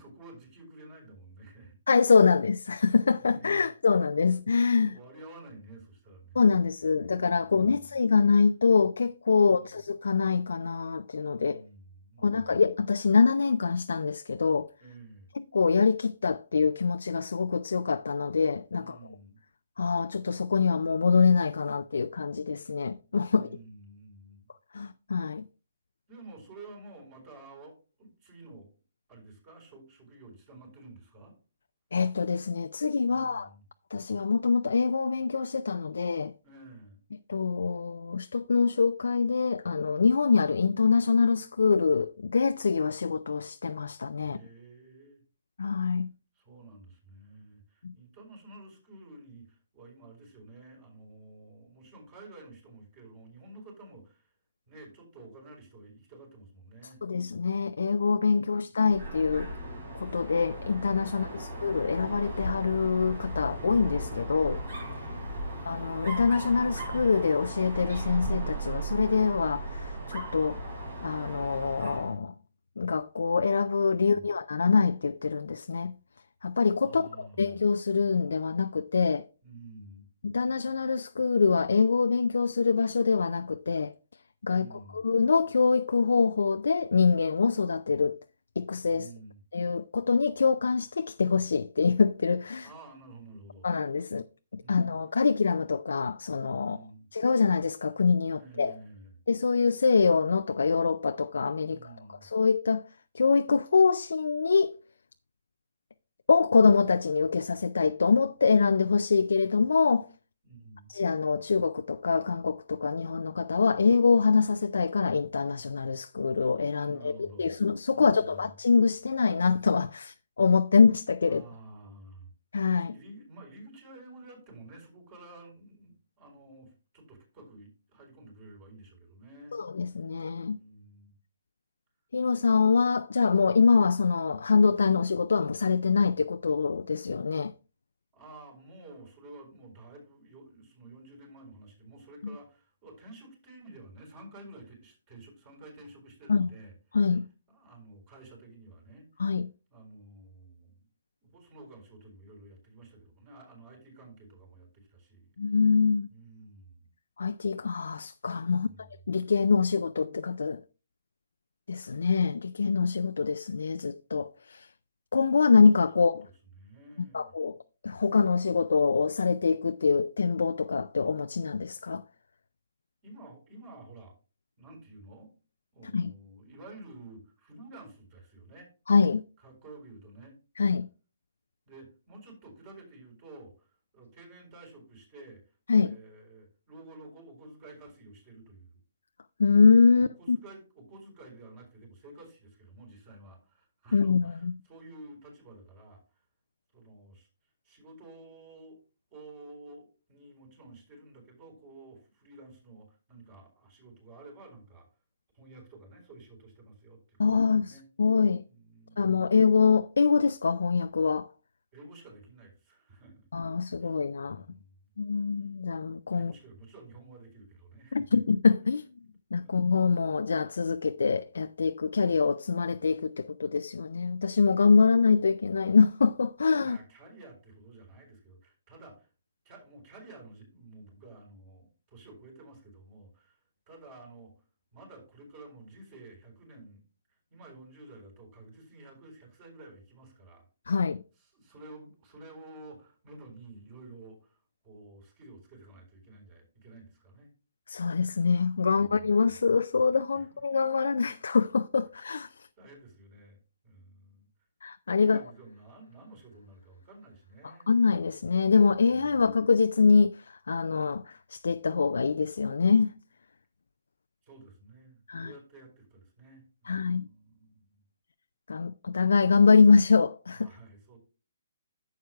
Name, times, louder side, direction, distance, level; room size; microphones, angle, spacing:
voice 1, 0.0-1.8 3.2-3.7 4.8-6.5 6.9-8.0 9.4-9.8 11.3-12.6 14.8-15.3 18.7-19.4 23.3-24.5 26.1-28.7 29.1-31.4 33.1-33.6 36.4-37.0 44.2-45.2 46.4-54.3 54.7-57.0 58.2-58.7 65.0-65.7 73.9-74.4 76.8-77.5 79.4-80.1 84.5-85.0 88.9-89.4 92.6-93.7 94.6-95.0 96.6-97.1 98.4-99.1 101.7-102.3 110.4-110.9 116.7-117.5 117.9-118.5 121.3-122.3 122.8-129.9 130.5-131.1 138.1-146.7 147.5-149.2 149.7-150.9 151.2-155.3 156.1-156.9 158.5-158.9 165.9-166.2 166.6-167.3 173.0-174.1 174.6-175.3 175.7-178.7 179.4-180.4 181.7-183.5 183.9-185.4 185.7-188.8 189.9-196.0 196.7-197.3 197.6-198.8 199.1-204.9 205.3-207.8 208.5-209.0 211.7-213.3 213.8-214.7 216.1-218.2 219.4-219.8 226.6-229.1 229.4-233.4 233.7-234.3 234.7-236.8 237.3-240.5 241.2-244.4 244.6-247.3 248.7-249.1 250.1-250.4 252.6-254.3 255.0-257.7 258.8-259.3 264.2-267.8 270.3-271.0, right 2 dB, 35° right, 4.2 m, -51 dB
voice 2, 1.9-5.0 6.4-11.6 12.2-14.7 15.5-18.9 19.8-23.5 24.7-25.4 31.9-33.5 33.9-36.3 37.3-44.4 45.6-46.1 47.8-47.9 57.0-59.5 59.9-64.6 65.7-72.3 72.8-76.0 76.4-79.3 80.2-83.9 84.4-84.7 84.9-88.2 88.6-89.1 89.5-92.7 93.6-94.2 94.5-96.8 97.1-98.7 99.3-101.8 102.2-102.8 103.1-104.8 106.3-110.1 110.9-117.1 117.4-121.4 122.5-122.9 129.5-130.6 132.1-137.5 146.3-146.5 146.9-147.3 149.2-149.5 155.4-156.1 157.2-158.7 159.1-160.6 161.7-164.7 165.1-166.2 167.1-167.6 167.8-172.0 175.9-176.1 178.9-179.2 180.6-180.9 185.7-186.0 189.4-190.4 193.9-194.6 207.2-207.7 208.0-208.4 209.0-211.3 213.3-214.4 215.0-216.3 217.9-218.8 219.3-226.8 240.7-241.0 247.7-252.3 254.6-255.2 257.7-262.9 265.1-265.3 266.7-267.1 268.5-270.5, left 5 dB, 80° left, 0.3 m, -24 dB
Dog, 58.9-72.2, right 1 dB, 80° right, 4.4 m, -36 dB
11.0 x 7.8 x 2.3 m
hypercardioid pair, 145°, 0 cm